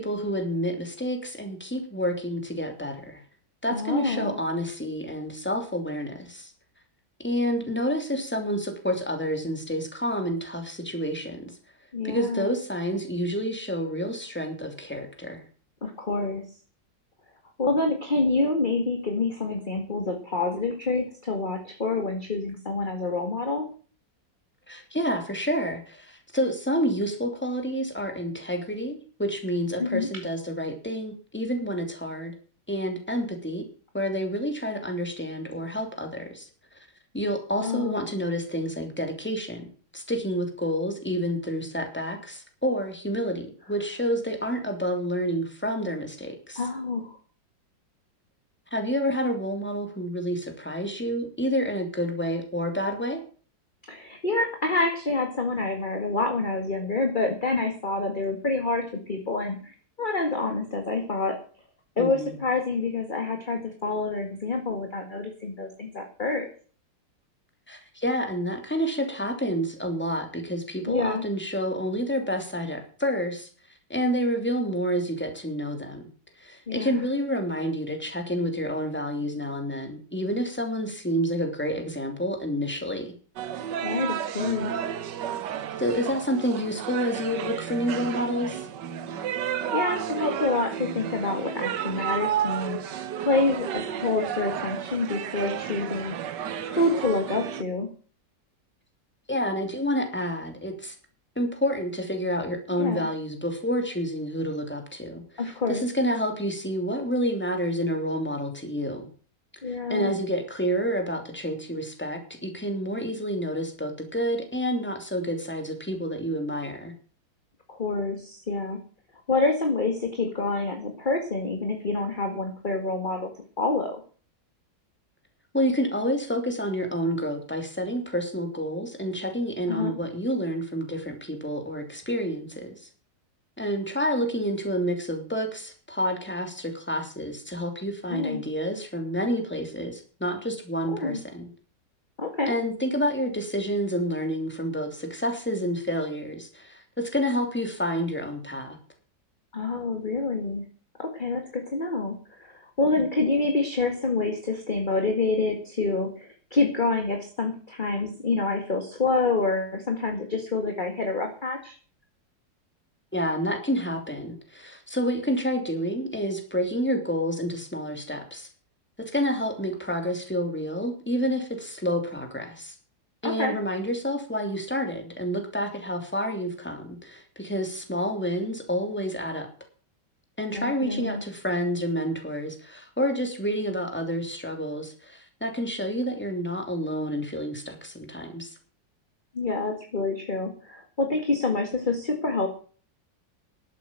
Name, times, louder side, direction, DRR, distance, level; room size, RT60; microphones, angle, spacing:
voice 1, 0.0-3.2 3.6-6.5 7.2-11.4 12.0-15.4 24.7-32.3 32.7-33.6 33.9-36.5 37.1-39.7 39.9-46.6 48.7-53.2 62.0-62.3 67.7-73.5 73.9-76.0 76.4-83.1 85.8-88.6 99.3-100.9 101.4-109.0 109.6-116.9 125.5-132.9 133.6-141.5 142.5-148.8 163.1-168.5 169.1-172.7 173.2-179.5 180.4-188.5, equal, 5° left, 4 dB, 2.9 m, -29 dB
voice 2, 3.7-4.4 11.9-12.5 15.8-16.4 17.6-23.7 29.8-30.1 37.6-38.1 46.6-47.2 53.9-61.4 62.0-66.5 70.9-71.2 76.7-77.0 83.8-84.7 89.4-96.2 96.6-97.9 102.7-103.1 105.4-105.8 109.6-110.1 117.7-118.8 119.3-123.3 123.6-124.0 129.7-129.9 138.1-138.4 140.9-141.2 142.2-142.6 149.5-150.6 151.0-161.8 173.2-173.6 180.5-181.3 189.3-192.5, left 3 dB, 25° left, 4 dB, 1.9 m, -27 dB
sound 1, 83.4-97.6, right 9 dB, 70° right, 1.5 m, -32 dB
12.0 x 8.4 x 7.5 m, 0.41 s
omnidirectional pair, 2.0 m